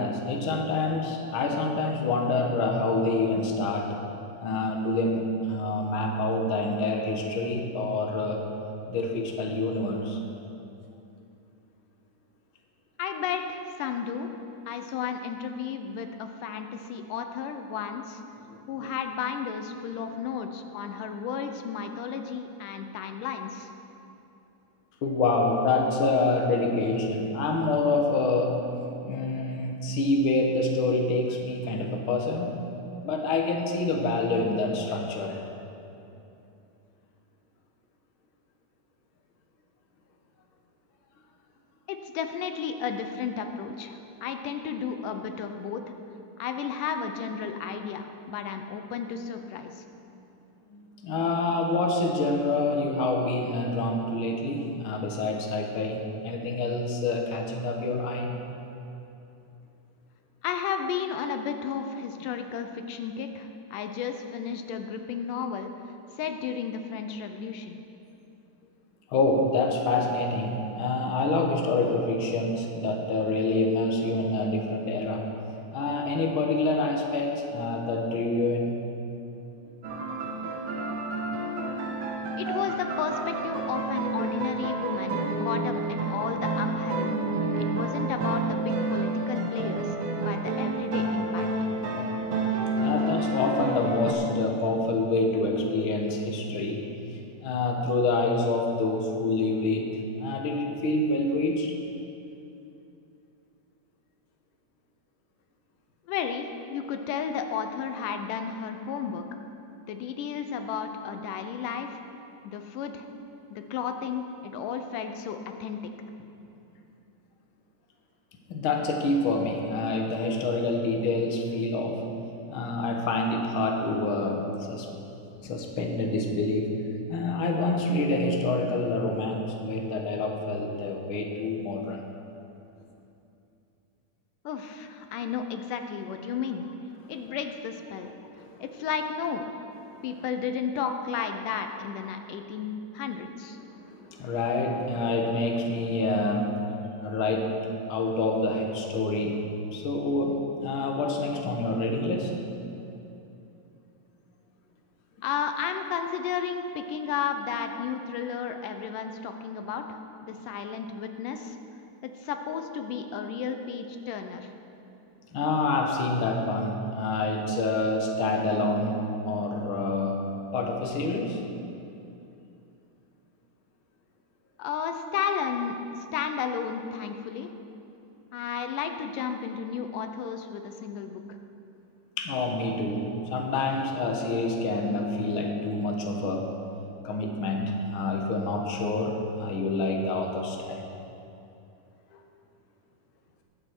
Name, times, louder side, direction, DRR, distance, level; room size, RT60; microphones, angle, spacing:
voice 1, 0.0-4.0 4.4-8.4 8.9-10.2 18.5-18.9 25.0-28.7 29.1-32.6 33.0-35.5 50.7-58.3 69.1-75.3 75.7-78.8 92.8-96.9 97.4-101.7 118.5-122.0 122.5-124.9 125.4-126.8 127.1-132.0 137.0-137.3 138.4-138.6 143.6-146.6 147.0-147.5 147.9-149.4 149.7-152.6 160.4-160.5 165.3-170.3 170.5-171.4 182.2-186.5 187.0-190.9, left 2 dB, 60° left, 2 dB, 1.5 m, -27 dB
voice 2, 13.0-14.3 14.7-18.2 18.7-23.7 41.9-45.9 46.4-49.8 60.4-65.7 66.2-67.8 82.4-87.1 87.6-90.0 90.2-91.5 106.1-109.2 109.9-112.0 112.4-113.1 113.5-115.8 134.5-136.7 137.1-138.1 138.6-139.4 140.0-143.6 155.2-161.6 162.0-164.5 174.6-177.5 178.3-181.4, left 7 dB, 90° left, 7 dB, 2.3 m, -33 dB
sound 1, 79.8-94.1, right 2 dB, 55° right, 1.5 m, -29 dB
20.5 x 7.7 x 4.6 m, 2.8 s
omnidirectional pair, 3.8 m